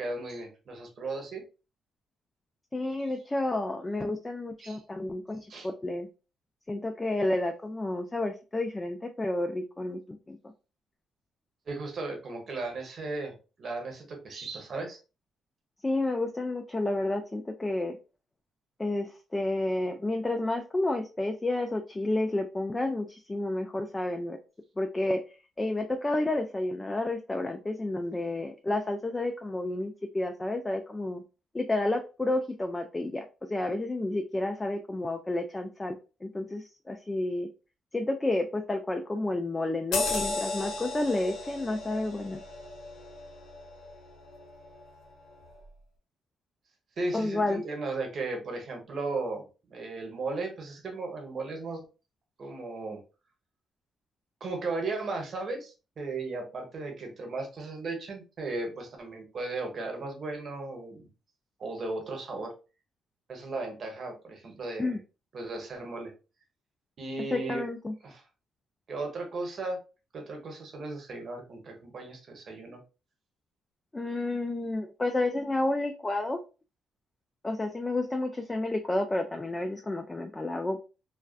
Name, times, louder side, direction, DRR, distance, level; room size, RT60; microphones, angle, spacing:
voice 1, 0.0-1.4 4.6-4.8 5.5-5.7 11.7-15.0 47.0-51.8 52.4-53.0 54.4-61.1 61.6-62.5 63.3-65.0 65.3-66.1 67.0-67.6 68.0-68.2 68.9-69.8 70.1-72.8, right 3 dB, 50° right, 3 dB, 0.9 m, -36 dB
voice 2, 2.7-6.1 6.7-10.4 15.8-18.0 18.8-24.4 24.8-25.2 25.6-31.2 31.5-33.2 33.5-36.0 36.2-37.5 37.9-42.4 47.1-47.6 64.8-65.0 67.3-67.9 73.9-76.4 77.4-80.8, left 2 dB, 20° left, 4 dB, 0.3 m, -30 dB
sound 1, 39.9-44.9 45.3-45.5, left 3 dB, 90° left, 0.9 m, -35 dB
2.4 x 2.3 x 2.4 m, 0.31 s
cardioid pair, 90°, 0 cm